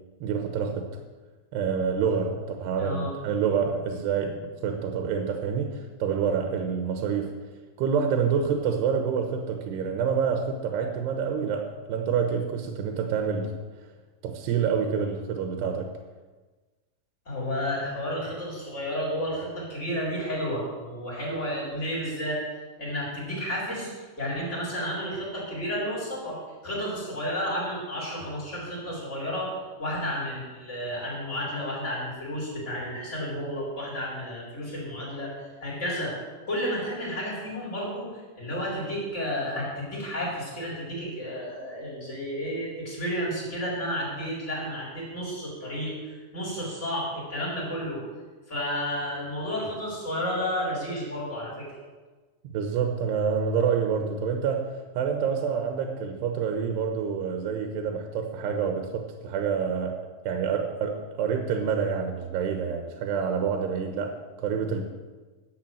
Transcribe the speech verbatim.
دي بحط لها خطة. آه لغة، طب هعمل اه اللغة ازاي خطة، طب إيه انت فاهمني، طب الورق المصاريف، كل واحدة من دول خطة صغيرة جوه الخطة الكبيرة. انما بقى خطة بعيدة المدى قوي لا. لا انت رأيك ايه في قصة ان انت تعمل تفصيل قوي كده للخطط بتاعتك؟ هو حوار الخطط الصغيرة جوه الخطة الكبيرة دي حلوة، وحلوة ليه بالذات؟ إنها بتديك حافز. يعني أنت مثلا عامل الخطة الكبيرة اللي هو السفر، الخطط الصغيرة عامل عشرة خمستاشر خطة صغيرة، واحدة عن ال- عن المعادلة، واحدة عن الفلوس بتاع الحساب المغلق، واحدة عن فلوس المعادلة، هكذا. كل ما تعمل حاجة فيهم برضو اللي هو هتديك هتديك حافز كده، تديك آه، زي ايه اكسبيرينس كده، ان انا عديت، لا انا عديت نص الطريق، نص الصعب، الكلام ده كله. فموضوع الخطط الصغيرة ده لذيذ برضو على فكرة. بالظبط، انا انا ده رايي برضو. طب انت، هل انت مثلا عندك الفتره دي برضو زي كده محتار في حاجه او بتخطط لحاجه، يعني قر- قر- قريبه المدى، يعني مش بعيده، يعني مش حاجه على بعد بعيد، لا قريبه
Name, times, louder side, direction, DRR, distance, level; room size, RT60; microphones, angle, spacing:
voice 1, 0.2-0.9 1.5-7.3 7.8-13.6 14.2-15.9 52.5-60.0 60.3-64.8, right 6 dB, 85° right, 4 dB, 3.0 m, -27 dB
voice 2, 2.8-3.1 17.3-22.4 22.8-29.5 29.8-35.3 35.6-36.2 36.5-48.0 48.5-51.7, equal, 20° left, -6 dB, 3.9 m, -32 dB
10.5 x 6.9 x 7.7 m, 1.3 s
omnidirectional pair, 4.6 m